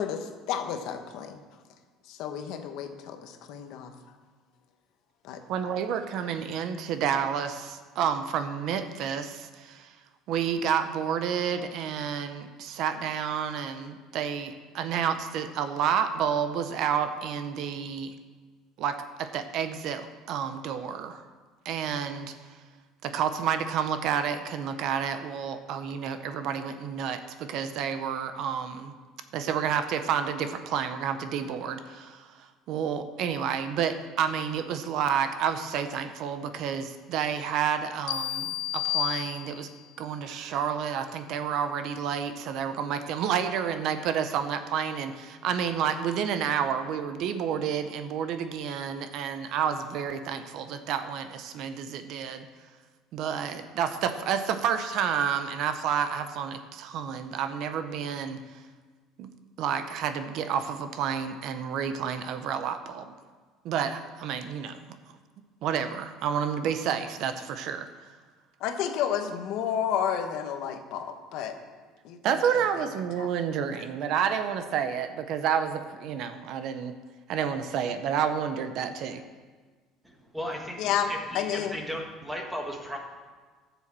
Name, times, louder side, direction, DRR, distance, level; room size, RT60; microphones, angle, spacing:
voice 1, 0.0-1.4 2.1-3.9 5.2-5.4 68.6-71.5 72.0-72.2 73.2-73.3 80.8-81.8, left 8 dB, 55° left, 6 dB, 1.1 m, -31 dB
voice 2, 5.5-9.9 10.3-18.1 18.8-21.2 21.6-22.3 23.0-28.9 29.3-39.7 40.0-52.5 53.1-58.4 59.2-59.3 59.6-63.1 63.6-64.8 65.6-67.9 72.2-76.9 77.3-79.2, right 8 dB, 45° right, 9 dB, 0.7 m, -30 dB
sound 1, 38.1-39.9, left 15 dB, 85° left, 0.7 m, -31 dB
voice 3, 80.0-83.0, equal, 5° right, 1 dB, 1.5 m, -36 dB
13.5 x 7.0 x 7.5 m, 1.5 s
cardioid pair, 180°, 0 cm